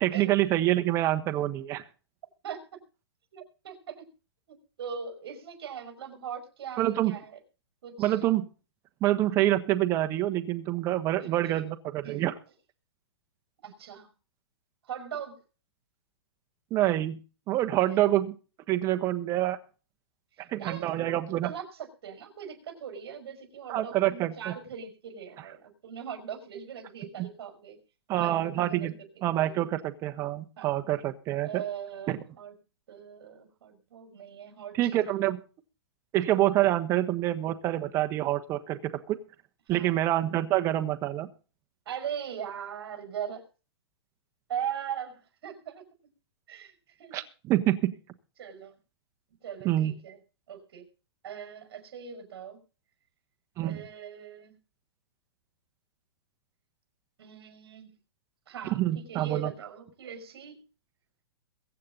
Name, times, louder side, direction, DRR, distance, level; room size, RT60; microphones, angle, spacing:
voice 1, 0.0-1.8 6.8-7.2 8.0-8.4 9.0-12.3 16.7-17.2 17.5-18.3 18.7-19.6 20.5-21.5 23.7-24.5 27.2-27.3 28.1-28.9 29.2-31.6 32.1-32.2 34.7-35.4 36.1-39.2 39.7-41.3 47.1-47.9 49.6-49.9 53.6-53.8 58.7-59.5, right 14 dB, 25° right, 7 dB, 1.3 m, -26 dB
voice 2, 3.3-4.0 4.5-7.4 7.8-8.1 11.2-11.6 12.0-12.2 13.6-14.1 14.9-15.4 17.7-18.0 20.6-27.8 28.2-29.1 29.3-29.7 30.6-30.7 31.4-32.5 32.9-35.4 39.7-40.0 41.9-43.4 44.5-45.8 46.5-46.7 47.0-47.2 48.4-48.7 49.4-50.2 50.5-50.8 51.2-52.6 53.6-54.6 57.2-57.9 58.5-60.6, right 8 dB, 65° right, 5 dB, 5.6 m, -40 dB
23.0 x 8.6 x 3.9 m, 0.36 s
hypercardioid pair, 160°, 14 cm